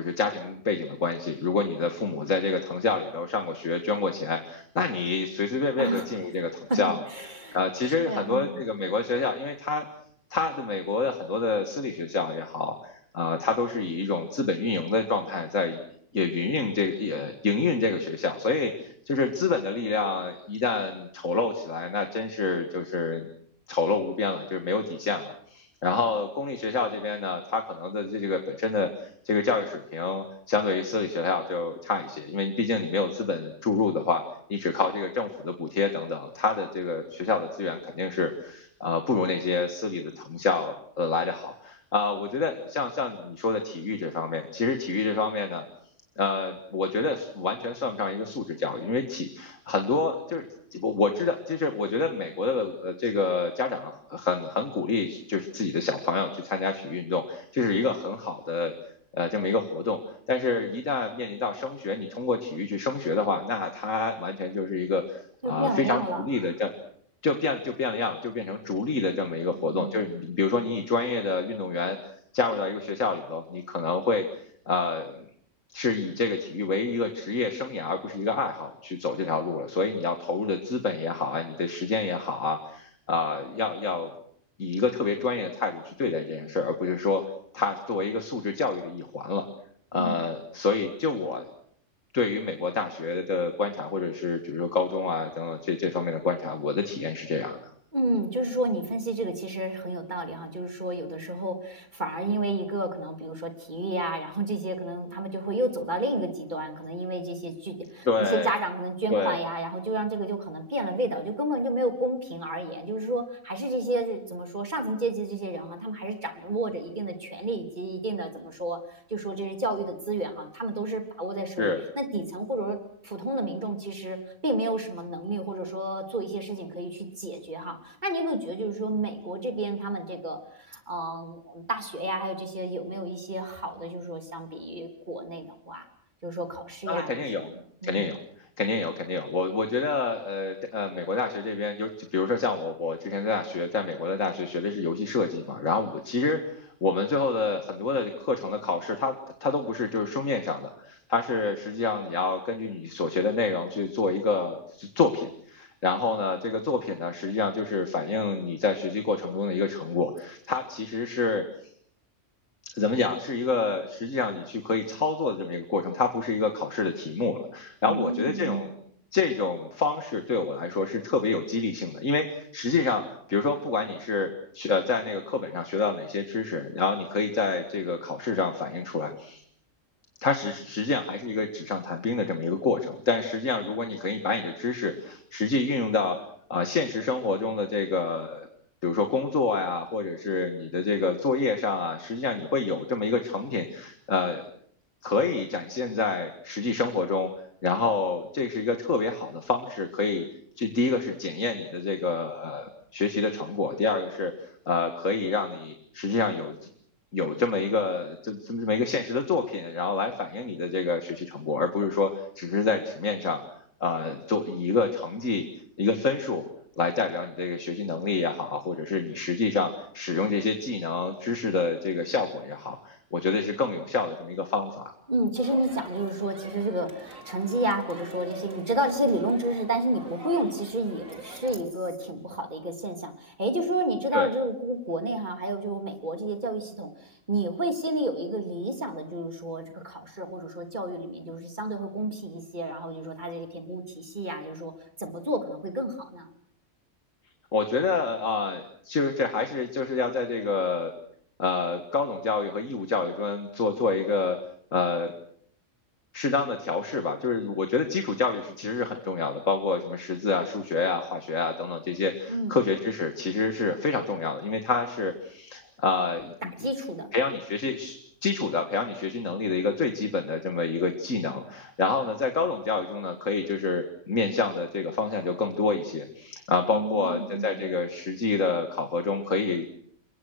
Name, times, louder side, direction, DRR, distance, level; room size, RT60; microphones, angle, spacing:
voice 1, 0.0-7.0 7.5-9.9 10.3-15.8 16.1-23.3 23.7-34.2 34.5-45.6 46.2-50.4 50.7-58.7 59.1-60.0 60.3-65.2 65.5-66.7 67.2-72.0 72.3-74.2 74.7-75.2 75.7-84.1 84.6-87.2 87.5-89.5 89.9-91.5 92.1-97.6 108.1-108.5 109.1-109.4 121.6-121.8 136.9-137.5 137.8-138.2 138.6-149.1 149.4-161.4 162.7-168.7 169.1-173.0 173.3-179.4 180.2-186.2 186.5-188.5 188.8-194.4 195.0-197.3 197.6-200.3 200.6-206.5 207.1-213.4 213.8-215.4 215.8-216.4 216.8-224.8 234.1-234.3 247.5-250.9 251.4-254.4 254.7-255.1 256.1-266.5 267.1-268.0 268.2-279.7, left 4 dB, 85° left, 6 dB, 2.2 m, -28 dB
voice 2, 6.7-7.6 8.1-8.6 65.4-66.5 69.5-70.0 89.9-90.2 97.9-118.8 119.1-122.8 123.0-124.2 124.4-135.8 136.2-137.1 137.4-138.1 167.8-168.7 225.1-244.7 245.0-246.3 262.3-262.6 266.6-267.1 276.7-277.6, right 1 dB, 35° right, 5 dB, 3.7 m, -30 dB
Crowd, 225.4-231.6, right 2 dB, 90° right, 4.1 m, -44 dB
29.0 x 22.5 x 6.4 m, 0.65 s
omnidirectional pair, 1.3 m